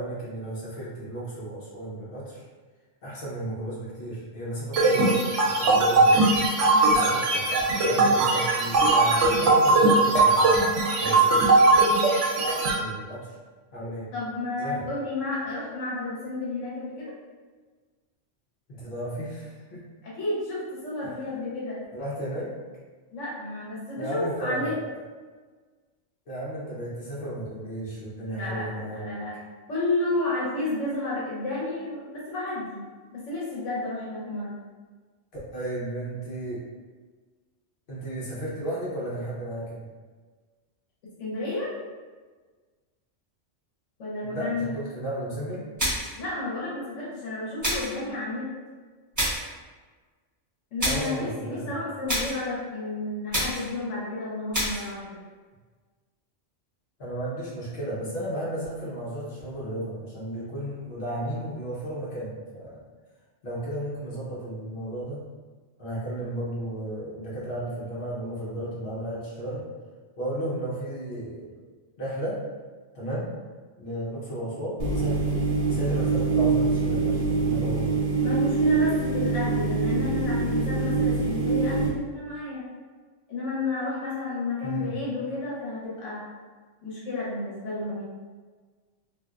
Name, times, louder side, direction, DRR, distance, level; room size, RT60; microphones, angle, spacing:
voice 1, 0.0-2.4 3.0-5.2 5.4-6.2 6.9-7.4 7.8-10.7 11.0-11.5 12.8-13.2 13.7-14.1 14.6-14.8 18.7-19.8 21.0-21.1 21.9-22.5 24.0-24.9 26.3-29.0 35.5-36.6 37.9-39.8 44.2-45.6 50.8-51.7 57.0-62.8 63.4-65.2 65.8-69.7 70.2-71.5 72.0-72.4 72.9-73.3 73.8-75.4 75.7-78.0 84.6-84.9, right 1 dB, 60° left, -7 dB, 1.1 m, -34 dB
sound 1, 4.7-12.7, right 2 dB, 80° right, 0.9 m, -20 dB
voice 2, 6.6-7.0 14.1-17.1 20.0-21.8 23.1-24.8 28.3-29.4 29.7-32.8 33.1-34.6 41.2-41.7 44.0-44.8 46.2-48.5 50.7-55.2 78.2-82.7 83.3-86.2 86.8-88.1, left 2 dB, 80° left, -6 dB, 1.2 m, -31 dB
sound 2, 45.8-46.2 47.6-48.0 49.1-49.5 50.8-51.2 52.1-52.4 53.3-53.7 54.5-54.9, equal, 15° right, 1.0 m, -28 dB
sound 3, 74.8-81.9, right 4 dB, 60° right, 0.3 m, -24 dB
3.2 x 2.6 x 2.4 m, 1.4 s
omnidirectional pair, 1.2 m